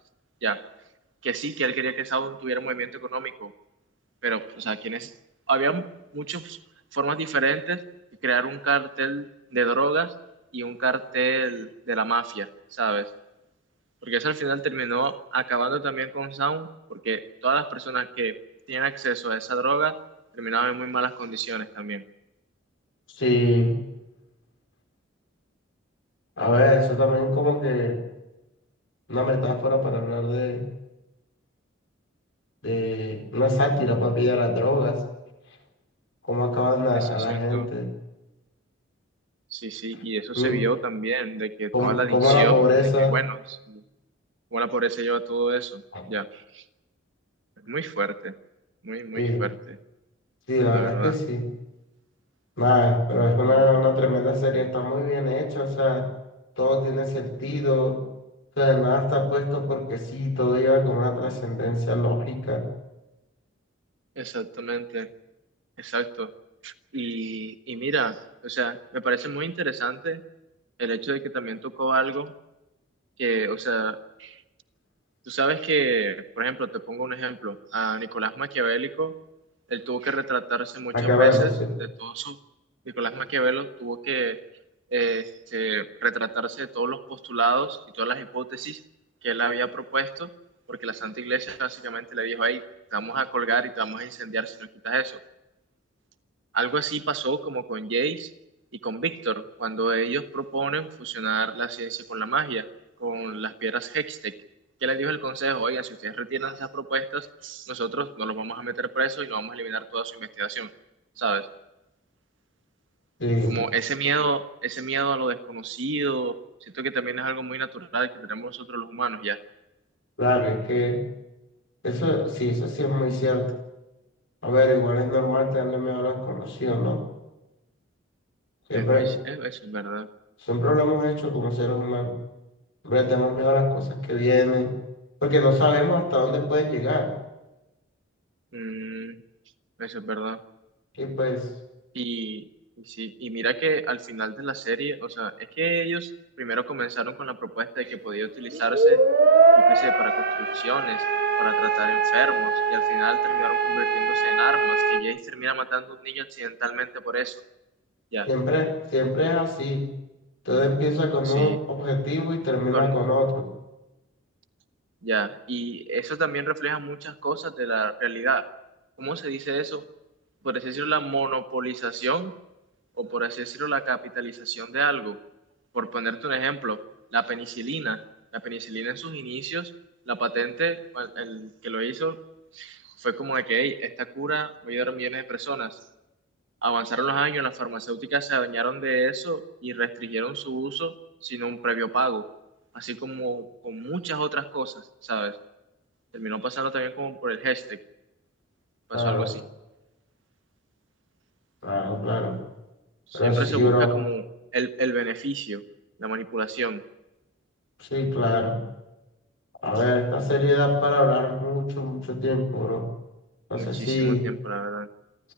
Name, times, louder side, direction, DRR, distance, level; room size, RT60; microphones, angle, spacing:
voice 1, 1.2-3.5 4.2-5.1 5.5-5.9 6.1-6.6 6.9-7.8 8.2-10.1 10.5-13.1 14.0-18.4 18.7-19.9 20.3-22.0 36.9-37.7 39.5-42.5 43.1-43.8 44.5-45.8 46.1-46.6 47.7-48.3 48.8-49.8 50.7-51.1 53.5-53.7 64.2-65.1 65.8-66.3 66.6-68.2 68.4-70.2 70.8-72.3 73.2-74.4 75.3-79.1 79.7-81.5 81.8-82.4 83.0-84.4 84.9-88.8 89.2-90.3 90.7-92.6 92.9-95.2 96.5-98.3 98.8-102.6 103.0-104.3 104.8-110.7 111.2-111.5 113.5-116.3 116.7-119.4 128.7-130.1 138.5-139.1 139.8-140.4 141.9-142.5 142.9-146.1 146.4-149.0 149.6-151.0 151.4-157.4 158.1-158.3 161.2-161.6 162.7-163.0 165.0-168.4 169.0-169.8 170.4-172.3 173.0-175.2 175.7-176.8 177.1-178.0 178.3-179.7 180.1-182.2 182.5-185.8 186.6-190.9 191.2-192.2 192.7-195.4 196.1-197.8 198.9-199.4 203.1-204.2 204.5-205.6 206.0-206.8 213.5-214.9, right 4 dB, 70° right, 10 dB, 1.4 m, -28 dB
voice 2, 23.2-23.8 26.4-28.0 29.1-30.6 32.6-35.0 36.3-37.9 40.3-40.6 41.7-43.2 45.9-46.0 49.2-49.4 50.5-51.4 52.6-56.1 56.6-58.0 58.6-62.7 80.9-81.7 113.2-113.6 120.2-121.0 121.8-123.5 124.4-127.0 128.7-129.1 130.5-132.1 132.8-134.7 135.2-137.1 141.0-141.4 158.3-159.8 160.5-163.5 198.9-199.3 201.6-202.4 203.1-203.9 207.9-208.6 209.6-212.8 213.5-214.3, left 1 dB, 70° left, 4 dB, 4.8 m, -23 dB
sound 1, 148.5-155.0, right 4 dB, 50° right, 1.4 m, -20 dB
28.0 x 13.5 x 10.0 m, 0.96 s
head